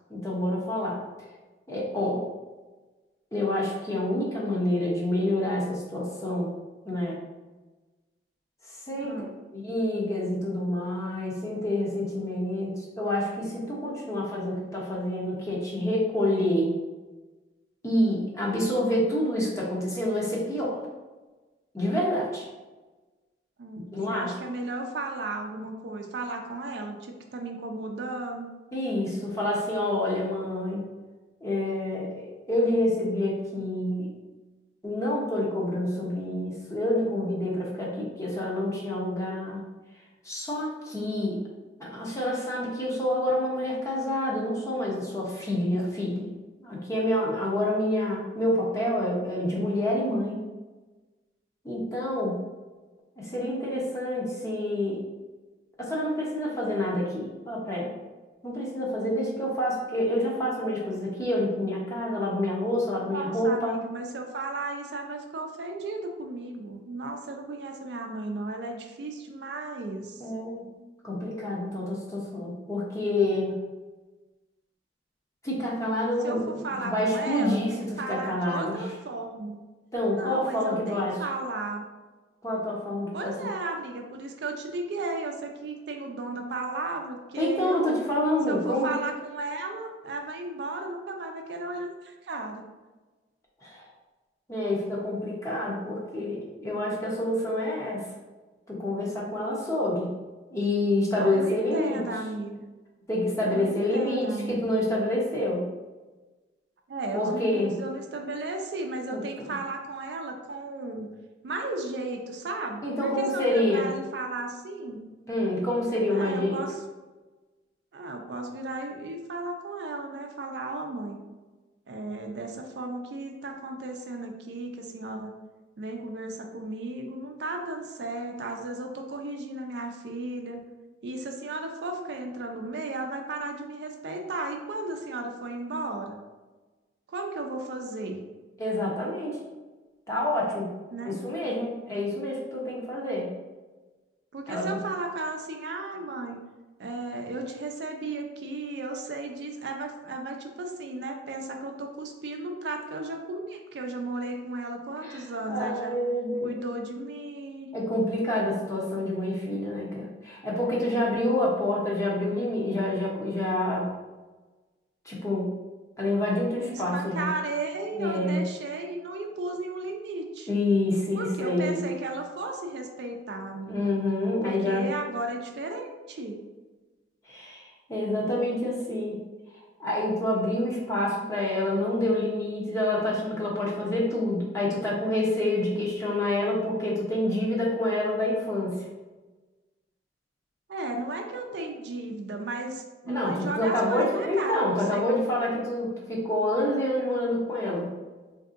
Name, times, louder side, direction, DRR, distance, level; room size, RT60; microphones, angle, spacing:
voice 1, 0.1-1.0 1.7-2.2 3.3-6.5 6.8-7.2 8.7-9.2 9.5-16.7 17.8-20.8 21.7-22.4 23.9-24.4 28.7-30.9 31.4-34.1 34.8-39.6 40.2-41.4 41.8-46.3 46.6-50.5 51.6-52.4 53.2-55.0 55.8-57.9 58.4-63.8 70.2-70.7 71.0-73.6 75.4-78.8 79.9-81.2 82.4-83.4 87.4-88.9 93.6-93.9 94.5-98.1 98.7-100.1 100.5-102.0 103.1-105.6 107.1-107.8 109.1-109.6 112.8-113.9 115.3-116.6 138.6-139.4 140.1-140.7 141.0-143.3 144.5-144.7 155.0-155.2 155.5-156.6 157.7-163.9 165.0-165.5 166.0-167.3 168.0-168.4 170.5-171.8 173.7-174.9 177.2-179.2 179.8-188.8 193.1-197.9, left 1 dB, 20° left, -4 dB, 0.7 m, -28 dB
voice 2, 9.0-9.3 18.6-18.8 23.6-28.5 59.0-59.4 63.0-70.2 76.2-79.6 80.2-81.9 83.1-87.9 88.5-92.6 101.1-102.6 103.5-104.7 106.9-111.1 111.4-115.0 116.1-116.8 117.9-121.2 121.9-125.3 125.8-130.6 131.0-136.2 137.1-138.2 140.9-141.2 144.3-146.4 146.8-155.9 156.4-157.7 166.6-170.5 171.1-173.9 174.4-176.4 190.7-195.0, right 2 dB, 65° right, 3 dB, 0.4 m, -35 dB
3.5 x 2.6 x 2.5 m, 1.2 s
head